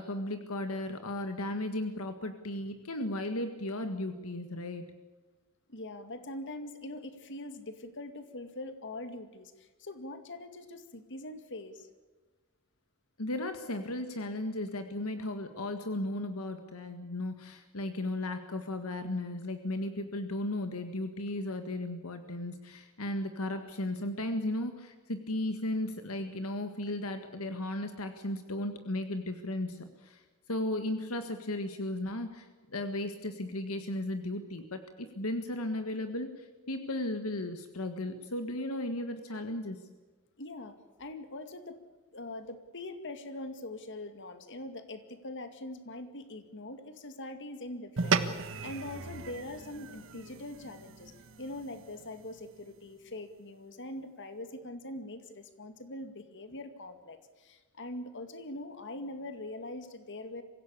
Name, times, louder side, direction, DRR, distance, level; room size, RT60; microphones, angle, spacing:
voice 1, 0.0-4.9 13.2-30.2 30.5-39.8, left 1 dB, 80° left, 7 dB, 1.7 m, -35 dB
voice 2, 5.7-11.9 40.4-41.8 42.1-60.4, left 1 dB, 60° left, 9 dB, 2.3 m, -43 dB
sound 1, 48.0-52.6, right 5 dB, 60° right, 1.5 m, -35 dB
25.0 x 16.5 x 8.4 m, 1.3 s
head